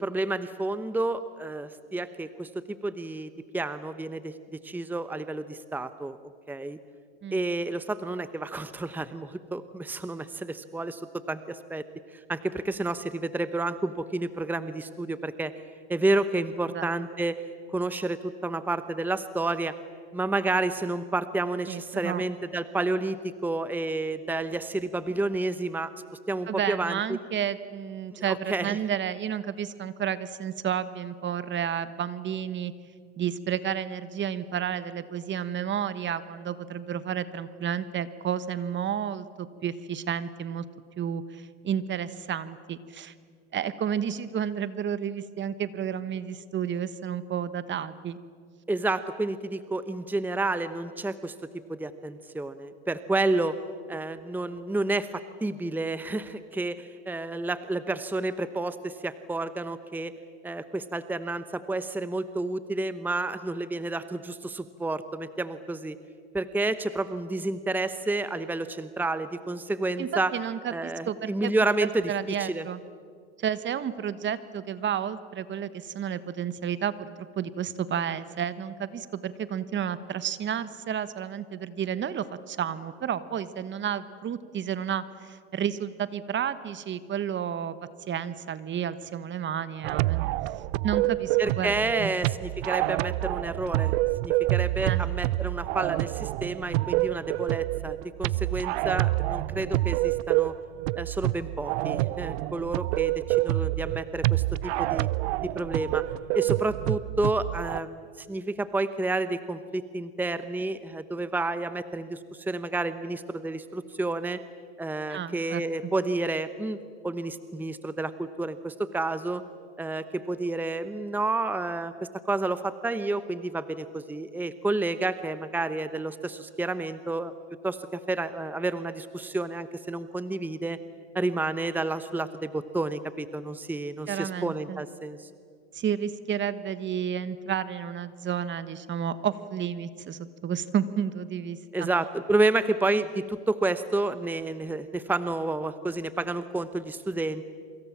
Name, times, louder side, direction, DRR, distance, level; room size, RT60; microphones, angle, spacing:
voice 1, 0.0-6.2 6.5-6.8 7.3-11.0 11.3-11.8 12.3-15.5 15.9-17.4 17.7-19.7 20.1-25.9 26.3-27.2 28.1-28.8 48.7-53.6 53.9-60.1 60.4-66.0 66.3-70.4 70.7-72.7 91.4-100.5 101.0-105.1 105.4-106.0 106.3-114.4 114.8-116.8 117.0-119.4 119.8-127.3 127.6-130.8 131.1-135.3 141.7-147.4, right 2 dB, 5° right, 12 dB, 1.0 m, -30 dB
voice 2, 21.7-22.2 26.5-32.7 33.2-40.6 41.0-43.1 43.5-48.2 70.0-71.5 72.1-72.8 73.4-87.7 88.1-90.3 90.8-91.7 92.0-92.1 94.8-95.1 115.1-115.9 134.1-134.8 135.7-141.9, right 8 dB, 35° right, 14 dB, 1.3 m, -31 dB
sound 1, 89.8-107.8, right 19 dB, 70° right, 0.6 m, -27 dB
28.0 x 25.0 x 7.3 m, 2.1 s
hypercardioid pair, 90°, 34 cm